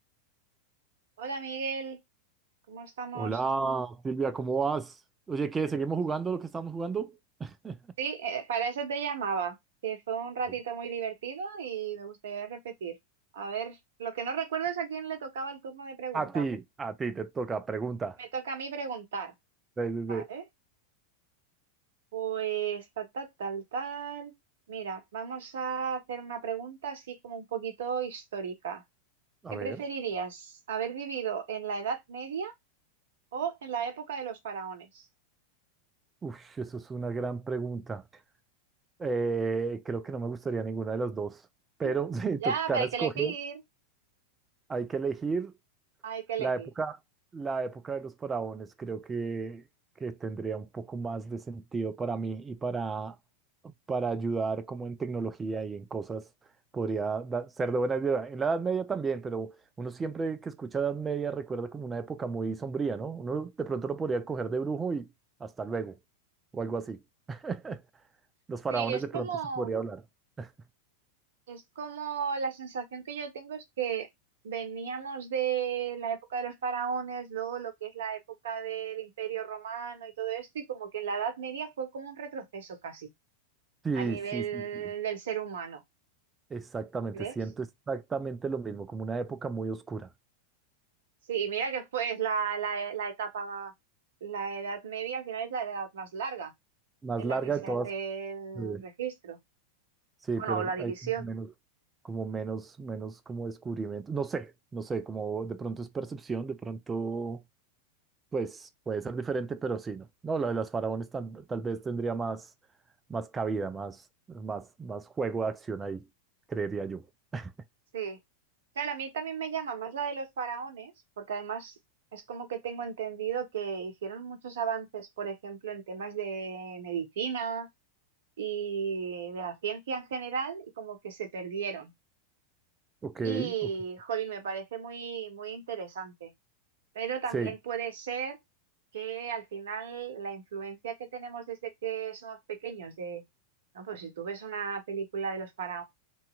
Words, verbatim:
Hola Miguel, ¿cómo estamos? Hola Silvia, ¿cómo vas? Oye, ¿qué? ¿Seguimos jugando lo que estamos jugando? Sí, eh, para eso te llamaba, que fue un ratito muy divertido y me gustaría repetir. A ver, lo que no recuerdo es a quién le tocaba el turno de A ti, preguntas. a ti te toca, pregunta. Me toca a mí preguntar, Sí, sí, sí. ¿vale? Pues tal, tal, tal, tal. Mira, vamos a hacer una pregunta así como un poquito histórica. A ¿Qué ver. preferirías? ¿Haber vivido en la Edad Media o en la época de los faraones? Uf, eso es una gran pregunta. Eh, creo que no me gustaría ninguna de las dos, pero si Ya, pero tocara hay que escoger, elegir, hay que elegir hay que la elegir. época, la época de los faraones. Creo que, que tendría un poco más de sentido para mí y para, para ayudar como en tecnología y en cosas. Podría da- ser de buena ayuda. En la Edad Media también, pero uno siempre que escucha Edad Media recuerda como una época muy sombría, ¿no? Uno de pronto lo podría coger de brujo y hasta luego, o algo así. Los Sí, faraones de es pronto se podría como, hablar. es como la sensación que yo tengo es que veníamos de la época de los faraones, luego lo que es la época del Imperio Romano y todo esto, y como que en la Edad Media fue como un retroceso casi a Sí, sí, sí, sí. nivel del ser humano, Exactamente, siento ¿crees? exactamente lo mismo, como una época muy oscura. Sí, mira que fue la, la, la etapa, la Edad Media al final es la edad más larga Más en la que larga de se todas. hace el eh, registro, Sí, bueno, pero la hay como división. menos, como menos, menos como descubrimiento. No sé, no sé, como de pronto es percepción, de pronto, pues puede ser diferente, pero sí, no. No, lo de las faraones tal, tal vez tendría más, más cabida, más, más, más juego de acción ahí, creería yo. Sí. Claro, a mí también me llama más la de los faraones, porque además es como que tengo entendido que hicieron muchos avances, por ejemplo, en temas de medicina y de la ciencia en general, y como que se perdieron. Ok, ok. Y, jolín, me parece muy, muy interesante. Pero también Sí, puede ser que al final la influencia que tenemos desde que somos pequeños, de, no, pues si tú ves una película de los faraones,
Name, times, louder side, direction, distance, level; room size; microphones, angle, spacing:
voice 1, 1.2-2.0 2.7-3.4 8.0-9.6 9.8-13.0 13.3-16.4 18.2-19.3 20.1-20.4 22.1-24.3 24.7-28.8 29.5-32.5 33.3-35.0 41.8-41.9 42.4-43.6 46.0-46.7 68.7-69.7 71.5-74.1 74.4-78.2 78.4-83.1 83.9-85.8 87.1-87.4 91.3-93.7 94.2-96.5 97.2-99.4 100.4-101.3 117.9-118.2 118.8-121.7 122.1-127.7 128.4-131.9 133.2-136.3 136.9-138.4 138.9-143.2 143.7-145.8, right 7 dB, 60° right, 0.7 m, -34 dB
voice 2, 3.1-5.0 5.3-7.8 16.1-18.2 19.8-20.3 29.4-29.8 36.2-38.0 39.0-41.4 41.8-43.3 44.7-45.5 46.4-47.0 47.3-49.6 50.0-53.2 53.6-56.3 56.7-65.1 65.4-66.0 66.5-67.0 67.3-67.8 68.5-69.3 69.6-70.0 70.4-70.5 83.8-84.6 86.5-90.1 97.0-97.9 98.6-98.8 100.3-101.5 102.0-107.4 108.3-112.5 113.1-114.0 114.3-116.1 116.5-117.1 117.3-117.5 133.0-133.7 137.3-137.5, right 4 dB, 15° right, 0.4 m, -32 dB
2.7 x 2.3 x 2.2 m
figure-of-eight pair, 90°, 0 cm